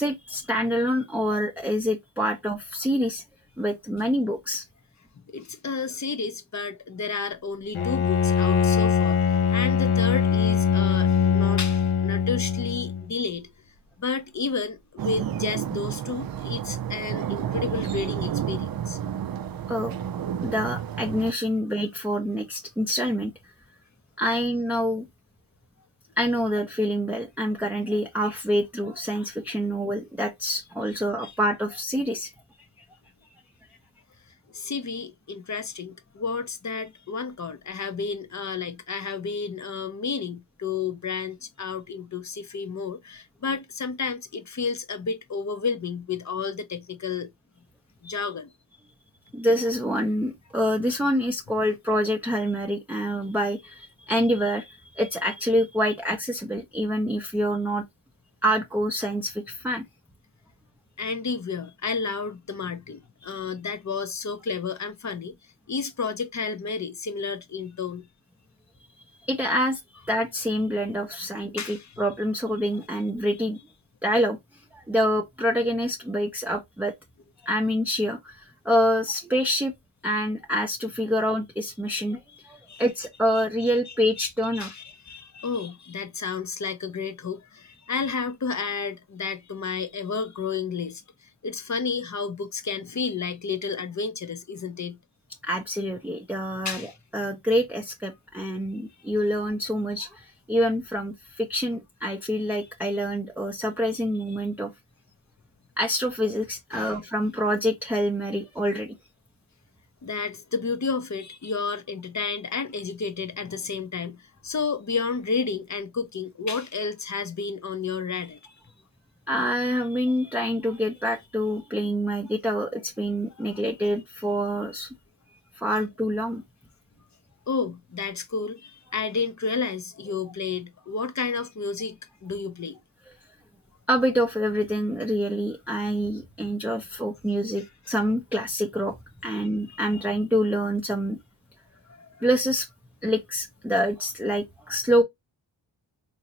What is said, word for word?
it standalone or is it part of series with many books? It's a series, but there are only two books out so far, and the third is uh, not notoriously delayed. But even with just those two, it's an incredible reading experience. Oh, the Ignition wait for next installment. I know I know that feeling well. I'm currently halfway through science fiction novel that's also a part of series. C V, interesting. What's that one called? I have been uh, like I have been uh, meaning to branch out into sci-fi more, but sometimes it feels a bit overwhelming with all the technical jargon. This is one. Uh, this one is called Project Hail Mary uh, by Andy Weir. It's actually quite accessible, even if you're not hardcore science fiction fan. Andy Weir, I loved the Martin. Uh, that was so clever and funny. Is Project Hail Mary similar in tone? It has that same blend of scientific problem solving and witty dialogue. The protagonist wakes up with amnesia, a spaceship, and has to figure out his mission. It's a real page turner. Oh, that sounds like a great hook. I'll have to add that to my ever growing list. It's funny how books can feel like little adventures, isn't it? Absolutely, they're a great escape, and you learn so much. Even from fiction, I feel like I learned a surprising moment of astrophysics uh, from Project Hail Mary already. That's the beauty of it. You're entertained and educated at the same time. So, beyond reading and cooking, what else has been on your radar? I have been trying to get back to playing my guitar. It's been neglected for s- far too long. Oh, that's cool. I didn't realize you played. What kind of music do you play? A bit of everything, really. I enjoy folk music, some classic rock, and I'm trying to learn some blues licks that's like slow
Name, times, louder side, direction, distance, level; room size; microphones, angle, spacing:
voice 1, 0.0-3.2 3.6-4.6 19.7-20.0 20.4-23.3 24.2-25.1 26.2-32.3 48.0-48.1 49.3-57.8 58.4-59.8 63.2-63.4 69.3-73.6 74.0-74.4 74.7-76.9 77.4-79.7 80.0-82.2 82.5-84.7 95.4-96.9 97.1-104.7 105.8-108.9 119.3-124.9 125.6-126.4 133.9-139.0 139.2-141.2 142.2-142.7 143.0-145.0, equal, 5° right, 0.6 m, -26 dB
voice 2, 5.3-13.5 14.0-19.0 31.2-31.3 34.5-47.3 48.0-48.5 61.0-65.4 65.7-68.0 71.6-71.9 82.7-82.8 83.9-84.2 84.5-91.0 91.4-95.0 96.6-97.0 106.7-107.0 110.0-114.2 114.4-118.4 123.4-123.7 127.5-132.8 139.4-140.0 141.9-142.2, left 5 dB, 35° left, 0.6 m, -31 dB
Bowed string instrument, 7.7-13.1, left 7 dB, 80° left, 0.6 m, -22 dB
sound 1, 15.0-21.3, right 10 dB, 50° right, 0.5 m, -31 dB
3.8 x 2.6 x 2.9 m
cardioid pair, 45°, 48 cm